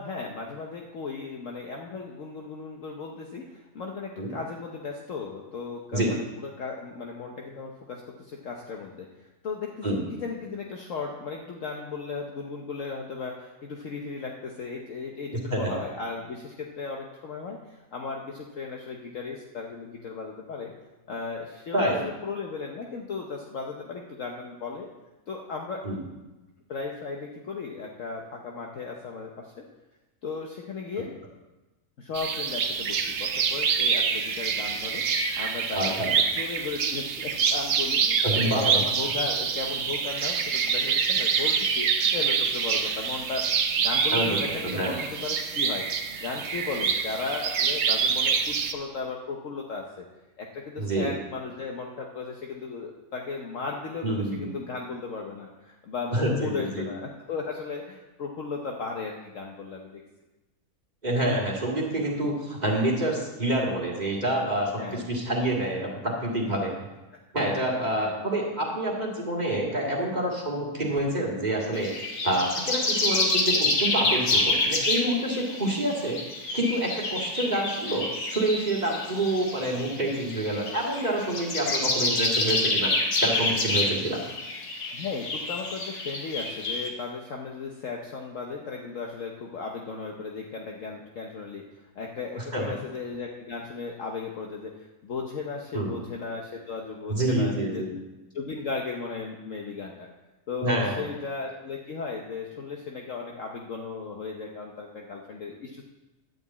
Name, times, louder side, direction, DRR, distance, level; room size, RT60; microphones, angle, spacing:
voice 1, 0.0-20.7 21.1-24.9 25.3-25.8 26.7-29.6 30.2-31.1 32.0-45.9 46.2-50.1 50.4-60.0 64.8-65.1 67.9-68.2 77.9-78.0 84.9-97.9 98.3-100.1 100.5-105.8, left 4 dB, 60° left, 0 dB, 1.2 m, -36 dB
sound 1, 32.1-48.7, right 6 dB, 55° right, 0.9 m, -26 dB
voice 2, 35.7-36.1 38.2-38.8 39.1-39.2 44.1-44.9 50.8-51.1 54.0-54.5 56.1-56.9 61.0-66.7 67.3-71.9 72.2-76.2 76.5-82.9 83.2-84.2 92.5-92.7 95.7-95.9 97.1-97.9 100.6-101.1, right 1 dB, 25° right, -3 dB, 2.0 m, -27 dB
sound 2, 71.7-86.9, left 2 dB, 90° left, 2.3 m, -28 dB
11.0 x 5.1 x 8.2 m, 1.1 s
omnidirectional pair, 1.7 m